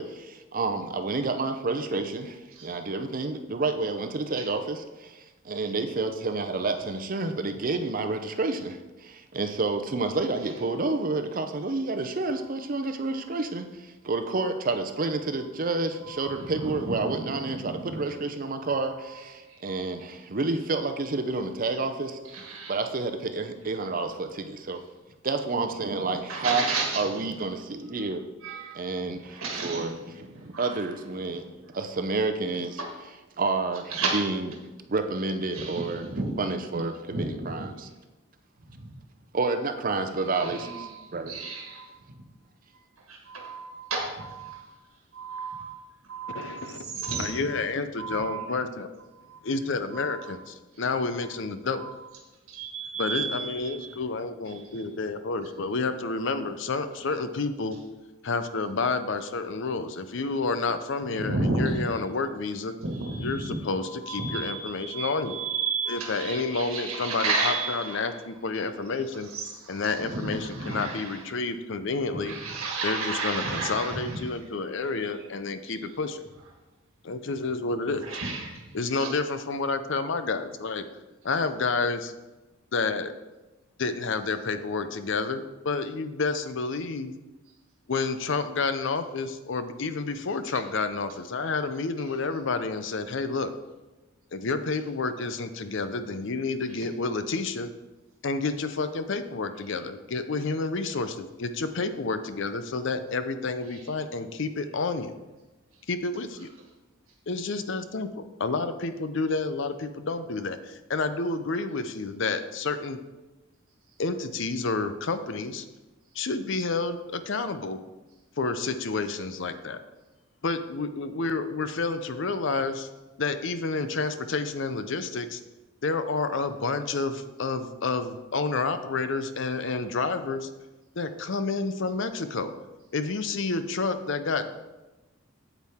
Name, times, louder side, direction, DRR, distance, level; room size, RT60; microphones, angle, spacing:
voice 1, 0.0-24.8 25.2-28.2 28.7-31.5 31.7-32.8 33.4-34.5 34.9-36.1 36.4-37.9 39.3-41.4, right 3 dB, 40° right, 7 dB, 0.6 m, -29 dB
voice 2, 16.1-18.0 19.5-19.8 22.3-22.8 26.3-27.1 28.4-28.9 29.2-29.8 30.5-30.7 32.8-32.9 33.9-34.2 35.5-36.3 37.1-37.7 38.8-38.9 40.3-40.9 41.3-41.9 43.1-44.7 45.1-45.7 46.1-47.4 48.0-48.5 49.3-49.4 49.9-50.3 51.8-51.9 52.5-53.9 54.7-54.8 61.2-61.9 62.8-68.1 69.3-71.2 72.1-74.3 75.6-75.8 78.0-78.7 79.0-79.1, right 3 dB, 85° right, 0 dB, 1.5 m, -32 dB
voice 3, 46.3-48.9 49.4-51.8 53.0-57.8 58.2-62.7 63.2-65.4 65.9-69.3 69.7-72.4 72.8-76.2 77.0-78.2 78.7-80.8 81.2-82.1 82.7-83.1 83.8-87.1 87.9-93.5 94.3-97.7 98.2-105.1 105.9-106.5 107.3-113.0 114.0-115.7 116.1-117.8 118.4-119.8 120.4-122.9 123.2-125.4 125.8-130.5 131.0-132.5 132.9-134.5, left 3 dB, 60° left, 10 dB, 0.6 m, -29 dB
8.5 x 8.1 x 3.6 m, 1.1 s
head